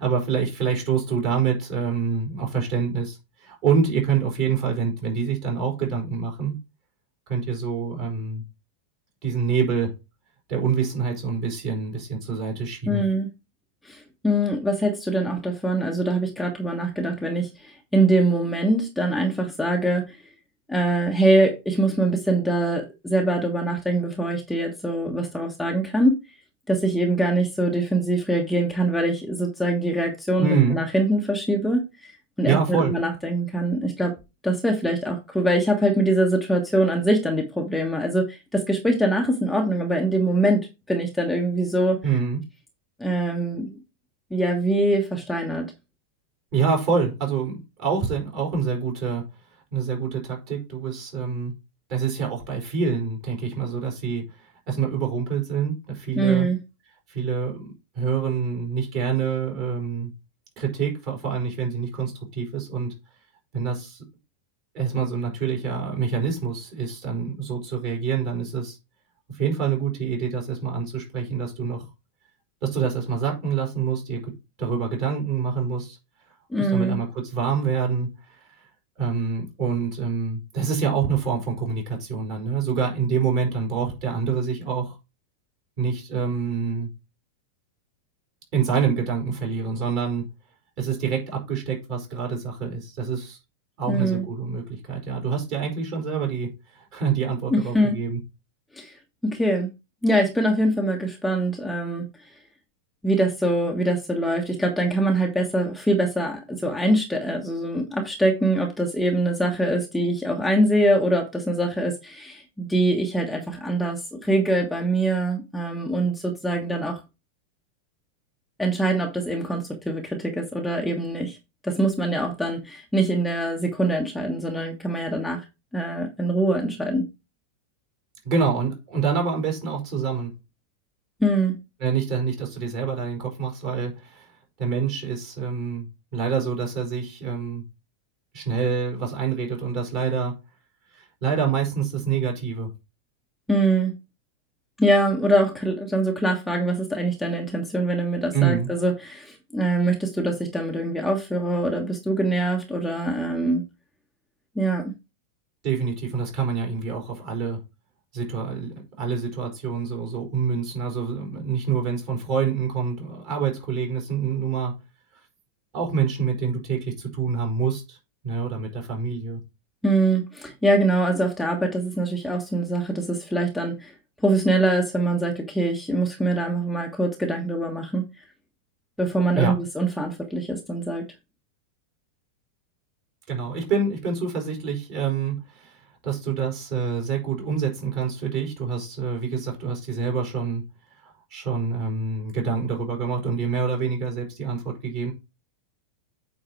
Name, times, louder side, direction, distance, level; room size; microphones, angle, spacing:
voice 1, 0.0-6.6 7.3-8.4 9.2-9.9 10.5-13.0 30.4-30.8 32.4-32.9 42.0-42.4 46.5-49.2 49.7-51.5 51.9-54.2 54.7-56.5 57.1-60.1 60.6-62.9 63.5-64.0 64.7-68.8 69.3-71.8 72.6-74.3 74.6-76.0 76.7-78.4 79.0-84.9 85.8-86.9 88.5-90.2 90.8-93.4 93.8-98.2 128.2-130.3 131.8-134.3 134.6-137.6 138.3-140.3 140.9-142.7 148.3-148.7 155.6-157.6 158.1-164.7 165.7-168.0 168.2-169.4 179.4-179.6 183.3-185.8 186.0-190.6 191.0-195.1, right 6 dB, 40° right, 4.2 m, -26 dB
voice 2, 12.9-13.3 13.8-20.2 20.7-26.2 26.7-32.1 32.4-34.1 34.4-42.0 43.0-43.8 44.3-45.7 56.1-56.6 76.5-77.0 93.9-94.2 97.5-98.0 98.7-99.0 99.2-99.7 100.0-102.0 103.0-117.0 118.6-121.4 121.6-125.4 125.7-127.1 131.2-131.5 143.5-143.9 144.8-153.6 154.5-154.9 169.8-173.9 174.2-178.0 179.0-181.0, right 1 dB, 5° left, 1.4 m, -23 dB
8.8 x 4.0 x 4.6 m
figure-of-eight pair, 90°, 0 cm